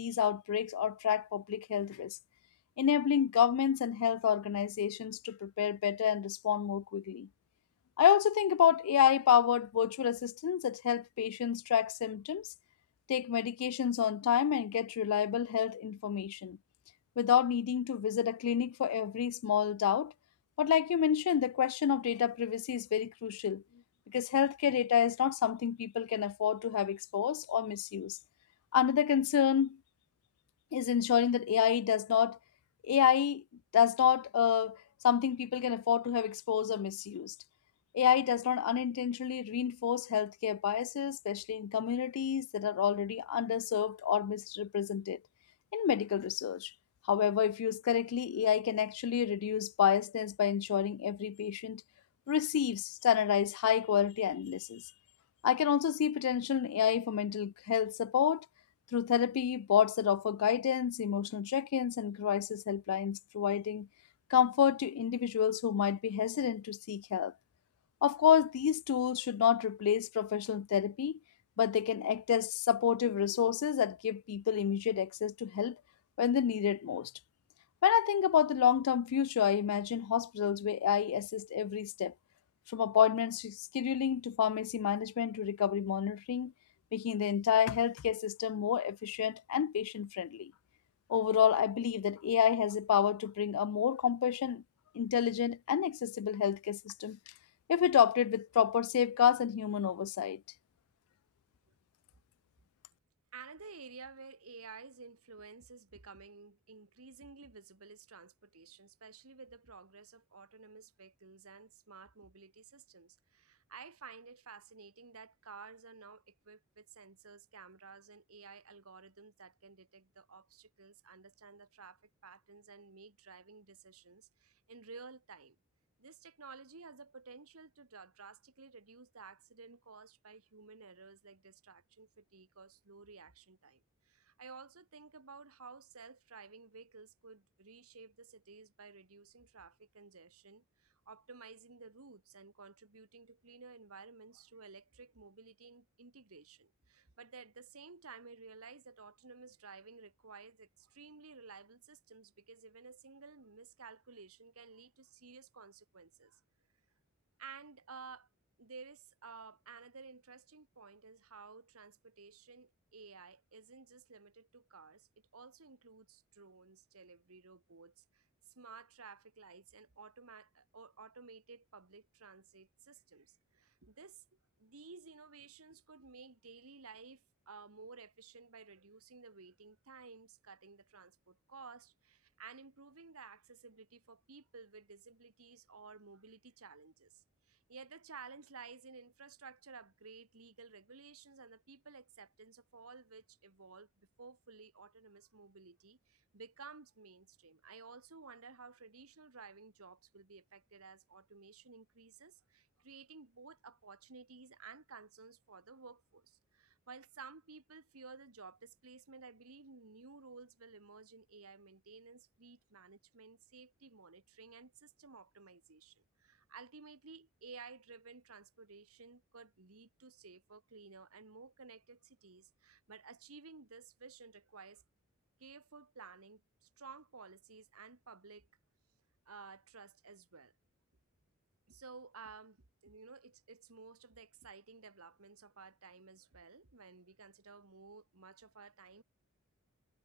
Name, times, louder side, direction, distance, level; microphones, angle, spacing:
voice 1, 0.0-2.2 2.8-7.3 8.0-12.5 13.1-16.6 17.2-20.1 20.6-23.6 24.1-28.2 28.7-29.8 30.7-32.4 32.9-33.4 33.7-34.8 35.0-37.3 37.9-45.2 45.7-46.7 47.1-51.8 52.3-54.8 55.4-58.5 58.9-63.9 64.3-67.3 68.0-71.2 71.6-75.8 76.2-77.1 77.8-82.1 82.7-86.5 86.9-90.5 91.1-94.6 94.9-97.2 97.7-100.4, left 9 dB, 85° left, 0.4 m, -29 dB
voice 2, 103.3-125.6 126.0-156.4 157.4-158.3 158.6-168.2 168.6-174.2 174.6-224.8 225.4-228.5 229.3-230.5 231.7-232.6 232.8-239.0, right 4 dB, 80° right, 1.7 m, -54 dB
head